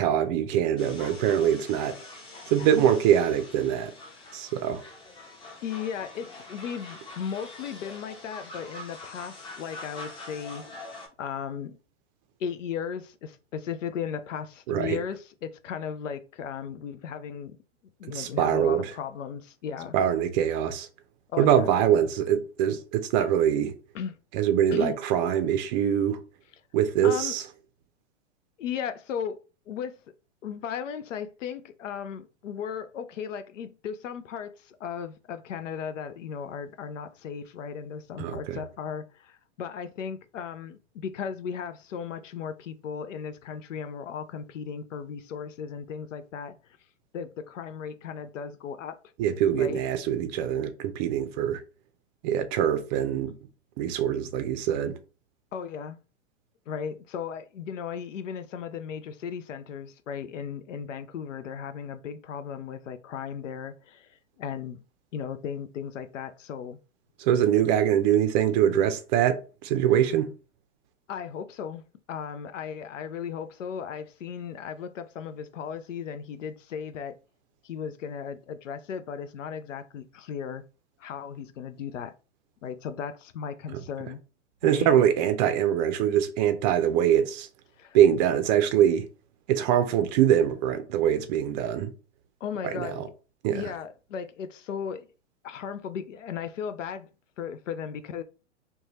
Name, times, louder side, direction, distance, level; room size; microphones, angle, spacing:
voice 1, 0.0-2.0 2.5-3.9 4.3-4.8 14.7-15.0 18.1-18.9 19.9-20.9 21.4-23.8 24.3-26.2 26.7-27.4 38.2-38.6 49.2-51.6 52.2-53.3 53.8-55.0 67.2-70.3 83.7-83.8 84.6-87.5 87.9-89.1 89.5-91.9 92.6-93.1 93.4-93.7, right 10 dB, 35° right, 0.5 m, -23 dB
sound 1, 0.8-11.1, left 2 dB, 15° left, 0.7 m, -44 dB
voice 2, 5.6-10.6 11.2-11.8 12.4-17.6 18.0-20.0 21.3-21.7 23.9-24.2 24.7-25.0 27.0-27.4 28.6-29.4 29.7-30.1 30.4-46.6 47.1-49.0 49.6-49.8 55.5-56.0 56.7-64.8 65.1-66.8 71.1-71.8 72.1-77.2 77.6-80.6 81.0-82.1 82.6-84.2 84.6-84.9 87.8-88.0 92.4-93.1 93.5-95.1 95.4-97.1 97.4-98.2, left 7 dB, 80° left, 0.5 m, -36 dB
2.6 x 2.2 x 3.1 m
hypercardioid pair, 110°, 37 cm